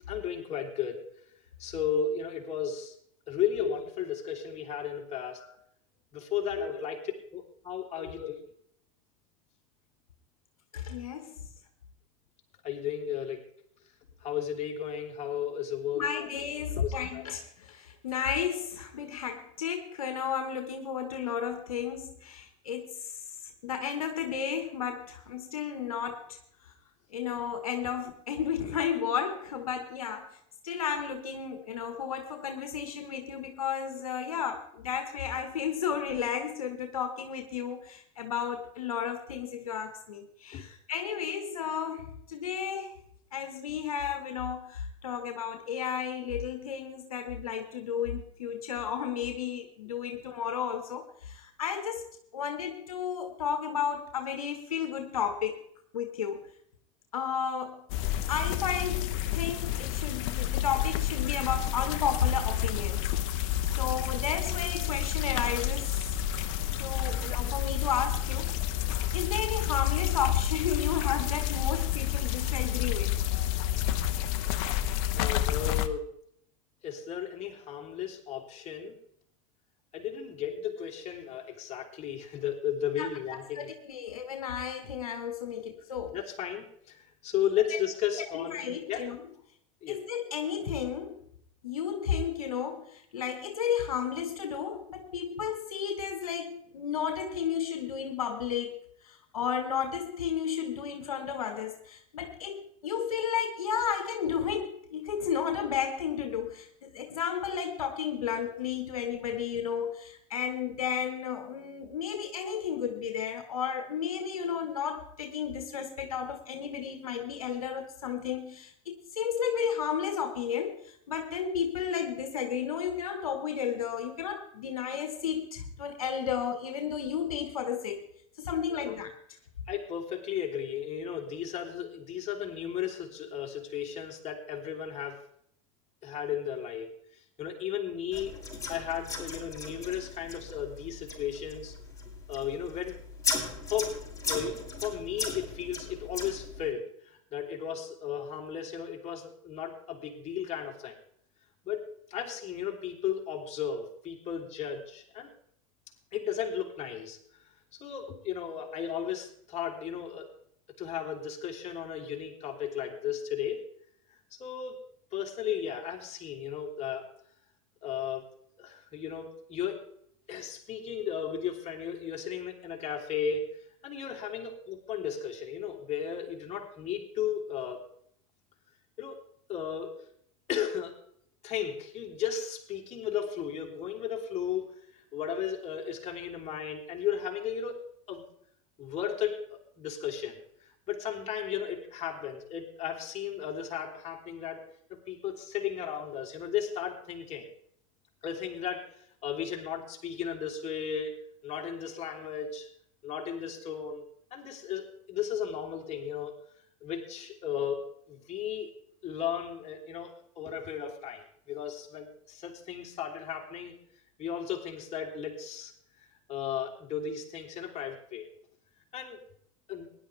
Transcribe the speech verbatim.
I'm doing quite good. So, you know, it was really a wonderful discussion we had in the past. Before that, I would like to know how are you doing? Yes. Are you doing uh, like how is the day going? How is the work? My day is How is the life? quite nice, bit hectic. You know, I'm looking forward to a lot of things. It's the end of the day, but I'm still not, you know, end of end with my work. But yeah, still I'm looking, you know, forward for conversation with you because uh, yeah, that's where I feel so relaxed into talking with you about a lot of things if you ask me. Anyways, so today, as we have, you know, talk about A I, little things that we'd like to do in future or maybe do in tomorrow also. I just wanted to talk about a very feel good topic with you. Uh, I find think it should the topic should be about unpopular opinions. So that's where the question arises to you know, for me to ask you: is there any harmless option you have that most people disagree with? Uh, well, is there any harmless option? I didn't get the question uh, exactly the, the way Yeah, you that's wanted it. particularly even I think I also make it so. That's fine. So let's Let, discuss let me on try it, yeah, you know. Is yeah. there anything you think, you know, like it's very harmless to do, but people see it as like not a thing you should do in public or not a thing you should do in front of others. But it you feel like, yeah, I can do it. It's not a bad thing to do. Example like talking bluntly to anybody, you know, and then um, maybe anything could be there, or maybe you know, not taking disrespect out of anybody. It might be elder or something. It seems like very harmless opinion, but then people like disagree. No, you cannot talk with elder. You cannot deny a seat to an elder, even though you paid for the seat. So something like that. I perfectly agree. You know, these are the, these are the numerous situ- uh, situations that everyone have had in their life. You know, even me, I had uh, you know numerous kind of uh, these situations. Uh, you know, when for uh, for me, it feels it always felt that it was uh, harmless. You know, it was not a big deal kind of thing. But I've seen you know people observe, people judge, and it doesn't look nice. So you know I always thought you know uh, to have a discussion on a unique topic like this today. So personally, yeah, I've seen you know uh, uh, you know you're speaking uh, with your friend, you're, you're sitting in a cafe and you're having an open discussion, you know where you do not need to uh, you know uh, think, you just speaking with the flow, you're going with the flow, whatever is, uh, is coming in the mind, and you're having a you know a worth it discussion. But sometimes you know it happens, it I've seen uh, this hap- happening, that you know, people sitting around us, you know they start thinking, I think that uh, we should not speak in a this way, not in this language, not in this tone, and this is this is a normal thing, you know, which uh, we learn, uh, you know, over a period of time. Because when such things started happening, we also think that let's uh, do these things in a private way, and uh,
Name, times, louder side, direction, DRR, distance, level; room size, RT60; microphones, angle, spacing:
voice 1, 0.1-1.0 1.6-2.9 3.3-5.4 6.1-7.0 7.3-8.2 12.6-13.4 14.2-16.2 16.8-17.2 40.5-40.7 75.1-76.1 76.8-78.9 79.9-83.7 86.1-88.6 88.9-89.1 89.8-90.0 128.7-129.1 129.7-135.2 136.0-138.3 138.7-141.7 142.3-143.0 143.7-143.9 144.3-151.0 151.6-155.3 156.1-157.2 157.8-160.3 160.8-163.6 164.3-164.8 165.1-167.1 167.8-168.3 168.6-169.8 170.3-173.6 173.8-177.8 179.0-179.2 179.5-180.0 180.5-181.0 181.4-184.7 185.1-188.2 188.8-189.4 189.8-190.4 190.9-194.6 194.9-197.5 198.2-202.7 203.0-206.4 206.8-208.7 209.0-213.7 214.2-215.7 216.3-218.3 218.9-219.2 219.7-219.9, left 9 dB, 40° left, -1 dB, 3.4 m, -35 dB
voice 2, 7.9-8.3 10.7-11.4 15.9-23.1 23.6-26.4 27.1-30.4 30.6-42.9 43.3-55.6 55.9-56.5 57.1-57.8 58.3-66.1 66.8-68.6 69.1-73.2 83.0-86.2 88.3-89.2 89.9-91.2 91.6-128.1 128.4-129.1, left 8 dB, 90° left, 5 dB, 1.4 m, -33 dB
sound 1, 57.9-75.9, left 12 dB, 65° left, 1.0 m, -30 dB
sound 2, 138.1-146.7, left 5 dB, 20° left, 5.3 m, -37 dB
18.5 x 11.0 x 3.3 m, 0.67 s
hypercardioid pair, 95°, 18 cm